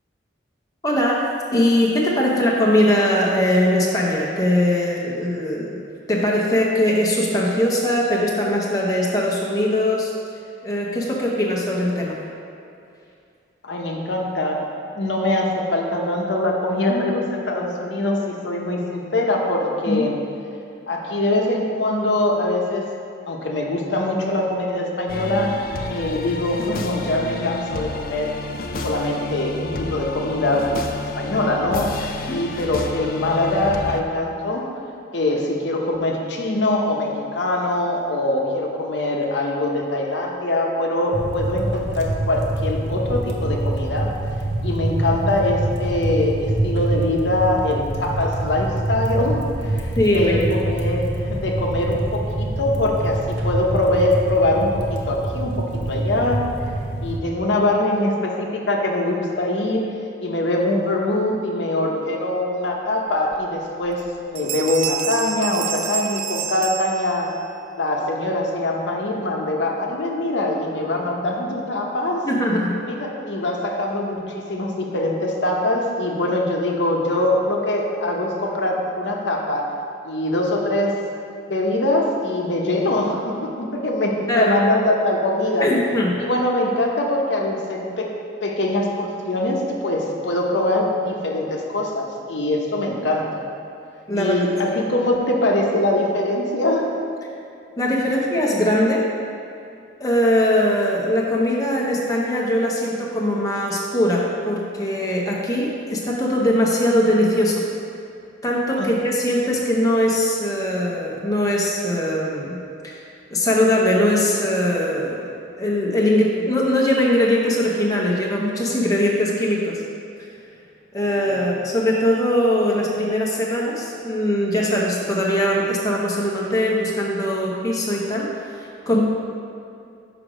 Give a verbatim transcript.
Hola, ¿y qué te parece la comida eh, en España? ¿Te, te parece que es sustanciosa? ¿Te gusta más la de Estados Unidos? Eh, ¿qué es lo que opinas sobre el tema? Ay, me encanta. No me hace falta tanto la comida de los Estados Unidos, si soy muy sincera, porque aquí de vez en cuando, a veces, aunque me gusta mucho la comida española, eh, digo, bueno, ya me canso de comer solamente un tipo de comida española, ¿no? Y, pero en Málaga hay tanto, que si quiero comer chino o mexicano o quiero comer algo de Tailandia, puedo, puedo encontrar cualquier otro tipo de comida. Y me encanta este estilo de vida, el tapas lifestyle, de Sí, comer, de comer un poquito, porque así puedo probar, probar un poquito aquí, un poquito allá. Y tengo una barra en específica que me gusta ir y me bebo un vermouth y me ordeno una tapa y después me bebo una caña, otra caña y con cada caña la señora se llama Irma, me va, Maribel, mira, y me va mandando tapas. Mira, y va sacando muchísimos diferentes tapas y bueno, yo digo, yo lo que hago es comprar una tapa y dos o tres bebidas y me lleno, porque me, me claro. manda tanta comida. Y bueno, me encanta porque al ser pe- pequeñas porciones, pues puedo probar diferentes cosas y esto me encanta. La ¿Y verdad, a ti cómo te parece la diferencia? la diferencia es grande. Eh, la comida en España yo la siento como más pura, porque aquí está todo demasiado delicioso. Tanto que ya sientes que no es, eh, no es eh, saludable, no es, eh, el, el ingre- no, no lleva ingredientes originales, lleva muchos ingredientes químicos. Eh, sobre todo en las primeras semanas, mm, ya sabes, todavía estábamos en un hotel buscando piso y tal. Com-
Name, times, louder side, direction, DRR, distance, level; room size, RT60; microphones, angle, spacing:
voice 1, 0.8-5.8 6.1-10.1 10.6-12.2 19.9-20.0 32.3-32.4 50.0-50.3 72.3-72.8 84.3-84.6 85.6-86.1 94.1-94.5 97.8-99.0 100.0-107.6 108.4-112.6 112.8-113.0 113.3-115.2 115.6-119.8 120.9-129.0, left 1 dB, 20° left, -3 dB, 0.7 m, -21 dB
voice 2, 13.6-14.7 14.9-20.2 20.9-22.9 23.3-25.6 25.9-28.3 28.8-34.7 35.1-44.1 44.6-56.4 57.0-59.9 60.2-67.3 67.7-72.3 72.9-79.7 80.0-81.0 81.5-85.7 86.2-93.5 94.1-96.9 108.8-108.9 121.2-121.3, left 1 dB, 75° left, 0 dB, 0.8 m, -23 dB
sound 1, 25.1-34.0, left 2 dB, 50° left, 0.4 m, -31 dB
sound 2, 41.1-57.2, right 1 dB, 70° right, 0.8 m, -25 dB
sound 3, 63.3-63.4 63.9-64.1 64.4-67.5, right 8 dB, 45° right, 0.3 m, -29 dB
6.4 x 5.0 x 4.9 m, 2.5 s
head